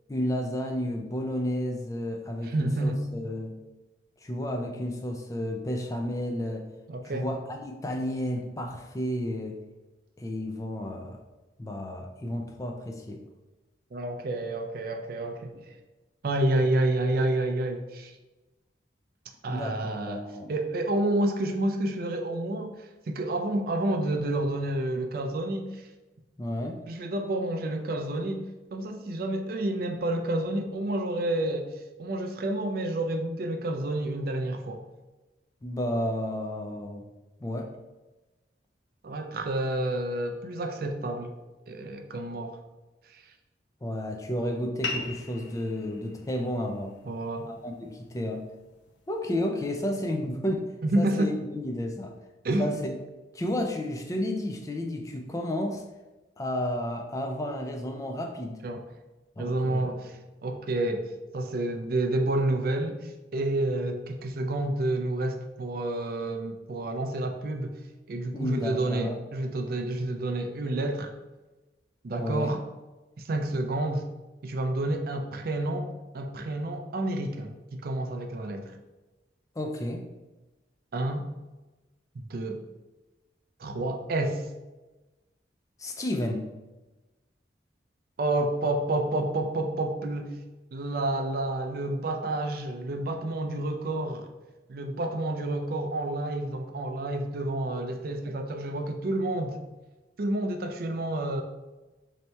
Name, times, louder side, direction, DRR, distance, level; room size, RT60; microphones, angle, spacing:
voice 1, 0.1-3.6 4.2-6.7 7.0-9.6 10.2-11.2 11.6-13.2 19.5-20.5 26.4-26.8 35.6-37.0 37.4-37.7 43.8-46.9 47.5-48.4 49.1-50.6 51.0-52.1 52.6-52.9 53.3-55.8 56.4-58.6 59.4-60.0 68.3-69.2 72.1-72.6 79.6-80.0 85.8-86.5, left 1 dB, 20° left, 3 dB, 0.3 m, -32 dB
voice 2, 2.4-3.0 6.9-7.3 13.9-15.8 16.2-18.2 19.4-20.2 20.5-25.8 26.9-28.4 28.7-34.8 39.0-41.3 41.7-42.6 43.1-43.2 47.1-47.5 50.8-51.3 52.4-52.8 58.6-58.8 59.4-67.8 68.1-71.1 72.0-72.6 73.2-74.0 74.4-78.7 80.9-81.3 82.3-82.6 83.6-84.4 88.2-90.4 90.7-94.3 94.7-99.6 100.2-101.4, right 1 dB, 55° right, 5 dB, 0.4 m, -29 dB
sound 1, 44.8-49.9, left 4 dB, 80° left, 0.6 m, -41 dB
3.3 x 2.8 x 4.2 m, 1.1 s
head